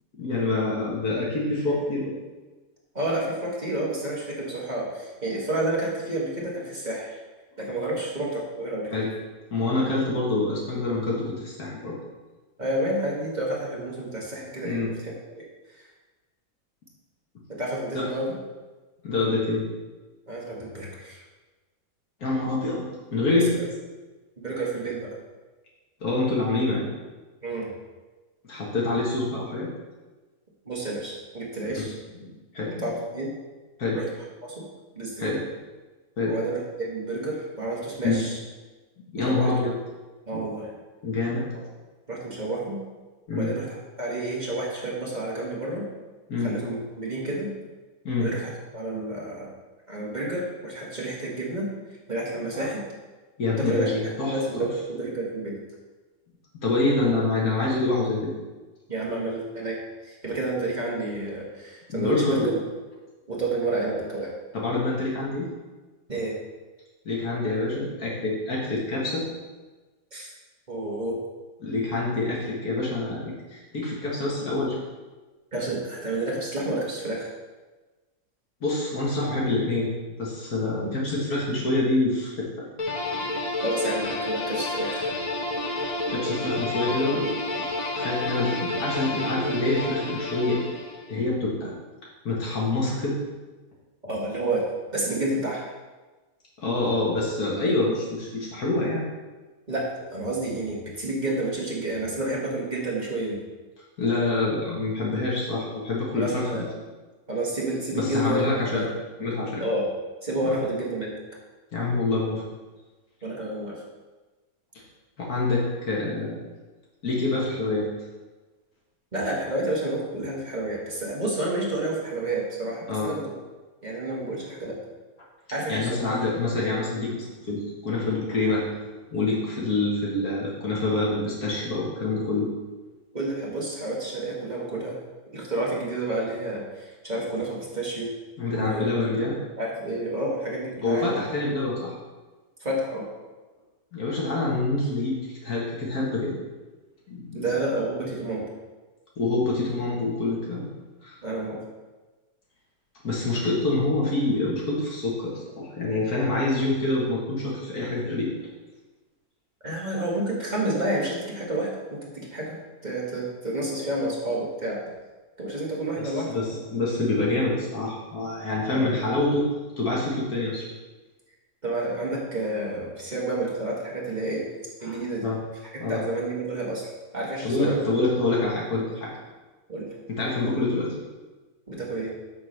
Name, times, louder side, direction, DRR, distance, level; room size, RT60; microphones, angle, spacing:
voice 1, 0.1-2.1 8.9-9.1 9.5-12.0 14.6-14.9 17.9-18.1 19.0-19.7 22.2-23.6 26.0-26.9 28.4-29.7 31.8-31.9 32.2-32.9 33.8-34.0 35.2-35.4 36.2-36.4 38.0-38.2 39.1-39.7 40.3-40.4 41.0-41.5 43.3-43.5 46.3-46.5 48.0-48.3 52.5-52.7 53.4-54.4 56.5-58.3 61.9-62.6 64.5-65.5 67.1-69.3 71.6-74.8 78.6-79.9 80.2-82.7 86.1-87.3 88.0-90.6 91.1-91.7 92.3-93.2 96.6-99.0 104.0-106.7 107.9-108.8 109.2-109.6 110.4-110.5 111.7-112.4 115.2-116.4 117.0-117.9 122.9-123.1 125.7-128.7 129.1-132.5 138.4-139.4 140.8-141.9 143.9-146.4 147.1-147.5 149.2-150.7 151.0-151.2 153.0-158.3 166.0-170.7 174.8-175.4 175.8-176.0 177.4-179.1 180.1-180.9, left 2 dB, 75° left, -4 dB, 2.0 m, -26 dB
voice 2, 2.9-7.2 7.6-9.0 12.6-14.9 15.4-15.5 15.8-15.9 17.5-18.3 20.3-21.2 23.5-23.6 24.4-25.1 27.4-27.7 30.7-31.9 32.8-33.3 33.9-34.0 34.4-34.7 35.0-35.4 36.3-38.4 39.2-39.5 40.3-40.7 42.1-42.8 43.3-43.7 44.0-45.9 46.4-47.5 48.2-49.5 49.9-51.7 52.1-52.8 53.6-53.9 54.3-55.6 58.9-59.8 60.0-62.4 63.3-64.3 66.1-66.3 70.1-70.3 70.7-71.2 75.5-77.3 83.6-85.1 94.0-94.6 94.9-95.7 99.7-103.4 106.2-106.7 107.3-108.4 108.7-108.9 109.6-109.9 110.2-111.1 113.2-113.8 119.1-123.3 123.8-124.8 125.5-126.1 133.1-135.0 135.3-138.1 138.5-139.3 139.6-141.2 142.6-143.1 147.3-148.5 151.2-151.6 159.6-162.6 162.8-164.8 165.4-166.4 168.7-169.0 171.6-174.4 174.8-175.3 175.7-176.9 177.1-177.8 179.7-179.9 181.7-182.1, right 2 dB, 30° right, -4 dB, 1.8 m, -30 dB
sound 1, 82.8-91.1, left 2 dB, 30° left, 1.2 m, -30 dB
8.6 x 3.8 x 6.4 m, 1.2 s
omnidirectional pair, 1.6 m